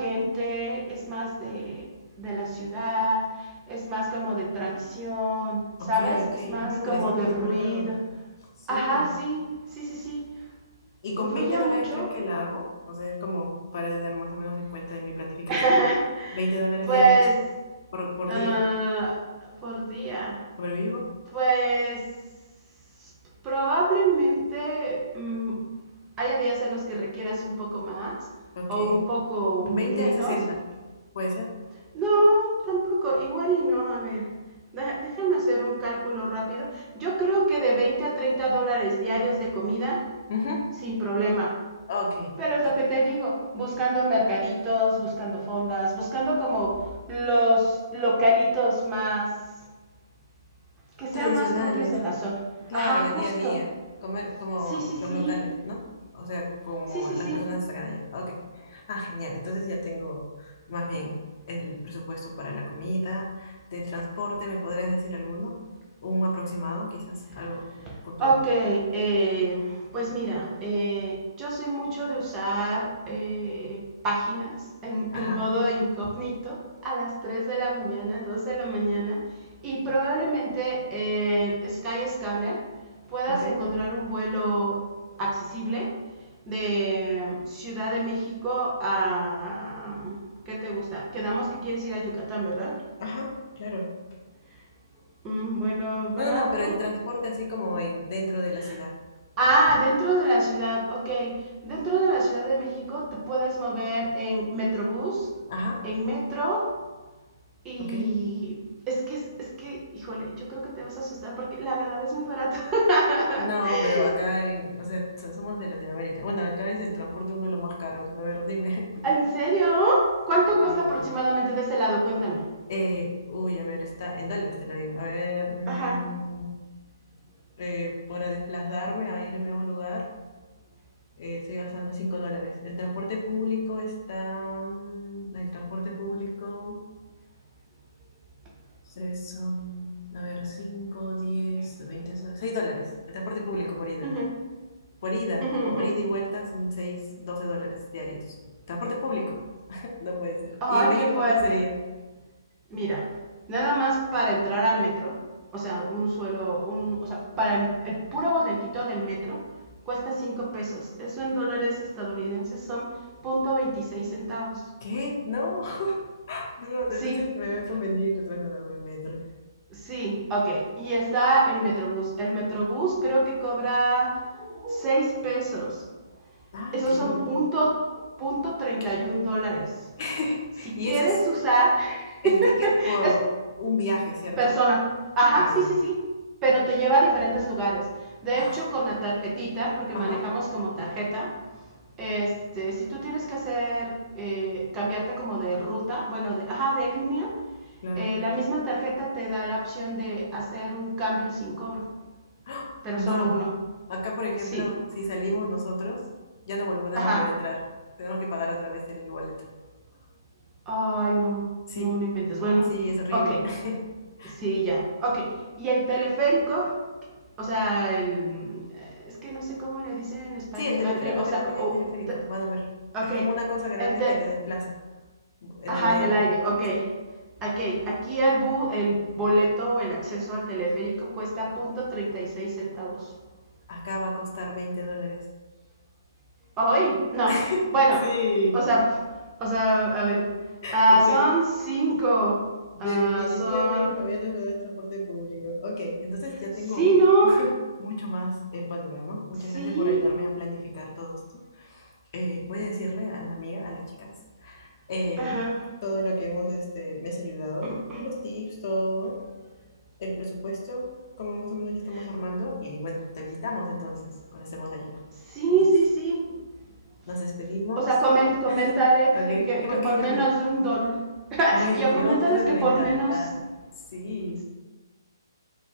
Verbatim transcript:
gente es más de, de la ciudad, es más como de tradición, ¿sabes? Okay, okay. Es más como de ruido. Sí. Ajá, sí, sí, sí, sí. ¿Y con veinte dólares creo que la hago? O sea, como para dar más o menos en cuenta de mi planificación. ¿veinte dólares pues, por, por día? Uh, por día. ¿Por vivo? Pues probablemente mmm, haya días en los que requieras un poco más. Okay. O un poco veinte a sesenta. ¿Puede ser? No, tampoco, igual y no, a ver, déjame hacer un cálculo rápido. Yo creo que de veinte a treinta dólares diarios de comida, uh-huh. sin problema. Okay. Pero es lo que te digo, buscando mercaditos, buscando fondas, buscando como los localitos más, que sean más propios de la zona. Claro, ah, día a día, comer como sí, sí, los sí. locales, ¿no? O sea, como sí, sí, las sí. personas ganadas. Ok. Ah, genial. Entonces ya tengo más bien el presupuesto para la comida, de transporte. ¿Me podrías decir alguno? Un aproximado, quizás, algo. Ok. Eh, pues mira, eh, yo soy mucho de usar eh, páginas en, en modo incógnito a las tres de la mañana, dos de la mañana, y probablemente en Skyscanner puedas okay. encontrar un vuelo accesible de Ciudad de México a... ¿qué te gusta? Quedamos que quieres ir a Yucatán, ¿verdad? Ajá, claro. Mm, bueno... No, no, pero el transporte así como dentro de la ciudad. Ah, dentro de la ciudad, ok. Dentro de la Ciudad de México te puedes mover en Metrobús, Ajá. en metro y... Okay. Es que, es que, híjole, yo creo que te vas a asustar porque la verdad es muy barato. No, pero acá, en, o sea, somos de Latinoamérica. Bueno, acá es el transporte uno de lo más caro. A ver, dime. ¿En serio? ¿Cuánto cuesta aproximadamente de ese lado? Cuéntame. Eh, uy, a ver, está en dólares, te lo digo. A ver. Ajá. Eh, para desplazarme a irme a un lugar, eh, estoy gastando cinco dólares. El transporte público está. El transporte público. Son, a ver, cinco, diez, veinte, seis dólares. El transporte público por ida. Uh-huh. Por ida, uh-huh. por ida y vuelta son seis, doce dólares diarios. Transporte público. No puede ser. Ay, ¿qué puede ser? Mira, nada más para entrar al metro, o sea, un suelo, un, o sea, para el, el puro boletito del metro cuesta cinco pesos. Eso en dólares estadounidenses son punto veintiséis centavos. ¿Qué? No. No, sí. Me había convenido que fuera el metro. Sí, ok. Y está el Metrobús. El Metrobús creo que cobra seis pesos. Ah, Esos sí. son punto, punto treinta y uno dólares. Si quieres es usar... Es un viaje, ¿cierto? Persona. Ajá, sí, sí, sí. Pero te lleva a diferentes lugares. De hecho, con la tarjetita, porque Ajá. manejamos como tarjeta, Este, si tú tienes que hacer, eh, cambiarte como de ruta, bueno, de, ajá, de línea, claro. eh, la misma tarjeta te da la opción de hacer un cambio sin cobro, pero solo no. uno. Acá, por ejemplo, sí. si salimos nosotros, ya no volvemos a entrar, tenemos que pagar otra vez el boleto. Ay, no, sí. no me inventes. Bueno, sí, es horrible. Okay. Sí, ya, ok. Y el teleférico, o sea, el... que no sé cómo le dicen en español. Sí, el teleférico, o sea, o, te, van a ver. Ok. Como una cosa grande que te desplaza. Ajá, en el aire, ok. Okay. Aquí el, bu, el boleto, el acceso al teleférico cuesta punto treinta y seis centavos. Acá va a costar veinte dólares. ¿Hoy? No. Bueno, sí. o sea, o sea, a ver, uh, son cinco. Uh, sí, son... Sí, de transporte público. Ok, entonces ya tengo... Sí, no. mucho más eh, panorama. Muchas sí. gracias por ayudarme a planificar todo esto. Eh, voy a decirle a la amiga, a las chicas, eh, todo lo que hemos, este, me has ayudado, los tips, todo, el presupuesto, como más o menos ya estamos armando, y bueno, te invitamos entonces, para hacemos allá. Sí, sí, sí. Nos despedimos. O sea, coment, comentarle okay. que, que por menos un dólar. Y comentarles que por menos... Sí.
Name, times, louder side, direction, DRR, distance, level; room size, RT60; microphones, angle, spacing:
voice 1, 0.0-1.9 2.2-3.3 3.7-5.6 5.9-8.1 8.7-9.5 9.8-10.3 11.2-12.1 15.5-16.4 16.9-17.4 18.3-20.4 21.3-22.0 23.4-25.6 26.2-28.2 28.7-30.4 31.9-34.3 34.7-40.0 40.8-41.5 42.4-46.8 47.1-49.3 51.0-52.4 52.7-53.6 54.7-55.4 56.9-57.4 68.2-74.6 74.8-79.2 79.6-82.6 83.1-84.8 85.2-85.9 86.5-90.2 90.5-92.8 95.2-96.8 98.6-98.7 99.4-101.4 101.6-105.3 105.8-106.7 107.6-108.6 108.9-114.1 119.0-122.4 125.7-126.0 144.0-144.3 145.4-145.9 150.6-151.6 152.7-153.0 153.5-155.2 155.5-159.4 159.9-162.9 163.2-164.6 167.0-167.2 169.8-175.8 176.7-177.8 178.2-179.7 180.7-183.2 184.4-184.9 185.2-186.0 186.4-187.8 188.2-191.3 192.0-197.4 198.0-201.9 202.8-203.5 204.5-204.6 206.9-207.3 210.7-212.7 213.1-213.4 214.4-216.7 217.4-222.2 222.9-223.3 223.8-224.2 225.7-226.9 227.4-233.0 236.6-237.4 237.7-238.0 238.5-238.8 239.4-240.3 240.7-242.4 242.8-243.9 246.7-247.4 249.5-250.1 255.2-255.6 257.6-258.1 265.3-266.2 267.8-271.0 271.3-273.2, right 2 dB, 20° right, -4 dB, 0.5 m, -26 dB
voice 2, 5.8-7.9 8.6-9.1 11.0-15.8 16.3-17.2 17.9-18.6 20.6-21.1 28.6-29.0 29.7-30.6 31.1-31.5 40.3-40.6 41.9-42.3 51.1-52.0 52.7-53.7 54.0-55.8 56.1-61.1 61.5-65.6 66.0-67.7 68.0-68.3 75.1-75.4 83.3-83.6 93.0-93.9 96.2-98.9 105.5-105.8 107.8-108.1 113.4-119.1 120.6-121.1 122.7-126.4 127.6-130.1 131.2-136.8 138.9-144.1 145.0-148.4 148.7-149.4 149.7-151.7 164.8-166.0 166.3-169.2 176.5-177.4 180.0-181.1 182.2-183.2 183.6-184.5 185.3-185.7 188.4-188.7 189.9-190.2 197.8-198.1 202.5-202.7 203.0-203.4 203.9-206.0 206.5-207.6 208.0-209.3 211.7-211.9 212.7-213.8 214.2-214.4 220.5-222.7 223.0-224.8 225.4-226.1 226.7-226.8 233.7-235.2 237.3-237.6 238.0-238.7 240.6-241.2 242.7-246.9 247.2-247.5 247.8-251.2 251.5-254.1 254.4-255.3 255.8-259.2 260.0-260.9 261.2-265.0 267.1-267.9 268.5-268.8 269.1-270.2 271.5-273.4 273.9-274.4, left 1 dB, 45° left, -1 dB, 0.5 m, -31 dB
2.2 x 2.1 x 3.1 m, 1.2 s
figure-of-eight pair, 135°, 2 cm